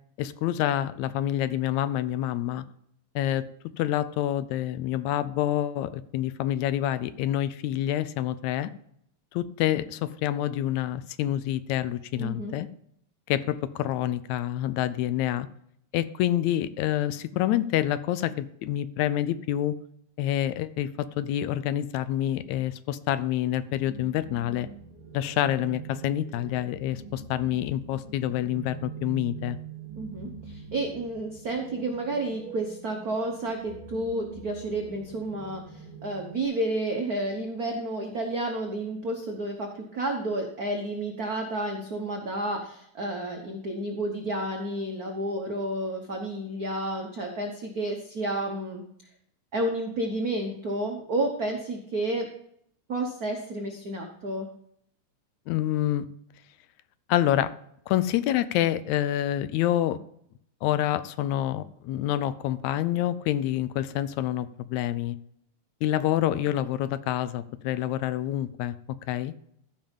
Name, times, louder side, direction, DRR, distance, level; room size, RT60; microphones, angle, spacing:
voice 1, 0.2-2.6 3.2-3.5 3.8-8.7 9.3-12.7 13.3-15.5 15.9-19.8 20.2-24.7 25.1-29.6 55.5-56.1 57.1-57.5 57.9-60.0 60.6-65.2 65.8-68.7 69.1-69.3, left 12 dB, 80° left, 14 dB, 1.9 m, -27 dB
voice 2, 12.2-12.5 30.0-48.8 49.5-52.3 52.9-54.5, right 1 dB, 70° right, 2 dB, 0.8 m, -31 dB
sound 1, 23.7-36.4, right 7 dB, 50° right, 2.4 m, -44 dB
14.0 x 5.5 x 5.3 m, 0.70 s
omnidirectional pair, 3.4 m